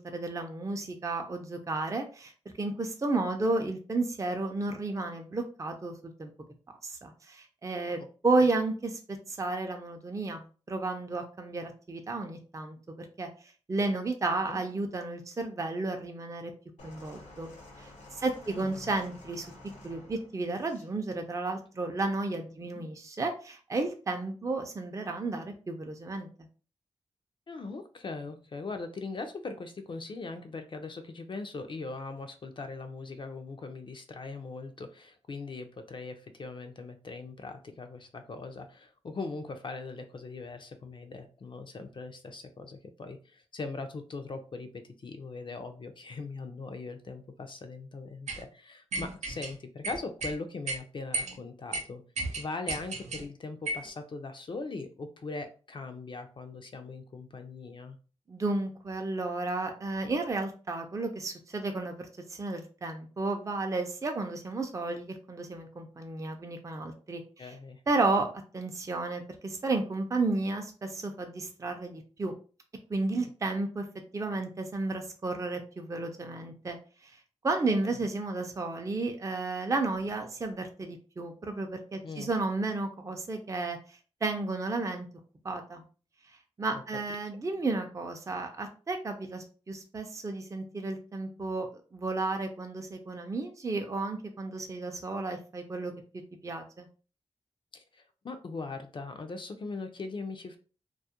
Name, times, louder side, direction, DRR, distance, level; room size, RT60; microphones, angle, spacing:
voice 1, 0.0-2.3 2.6-5.9 6.2-6.3 6.8-13.3 13.7-16.5 16.8-17.5 17.8-19.5 19.8-26.3 58.3-61.9 62.3-67.5 67.9-68.3 68.5-72.3 72.9-73.9 74.1-76.8 77.0-77.1 77.4-85.1 85.4-85.8 86.6-96.9, right 3 dB, 30° right, 4 dB, 0.4 m, -32 dB
sound 1, 16.8-20.9 21.8-21.9, left 2 dB, 85° left, 0.8 m, -51 dB
voice 2, 18.5-18.9 22.5-22.8 27.5-52.0 52.4-58.0 67.4-67.8 73.2-73.3 82.0-82.3 86.7-86.8 97.7-100.6, left 3 dB, 45° left, 6 dB, 0.4 m, -40 dB
sound 2, 48.3-48.4 48.9-49.5 49.8-50.3 50.7-50.8 51.1-51.4 51.7-51.8 52.2-53.2 53.7-53.9, right 2 dB, 90° right, 0.5 m, -33 dB
2.3 x 2.0 x 2.8 m, 0.38 s
cardioid pair, 55°, 11 cm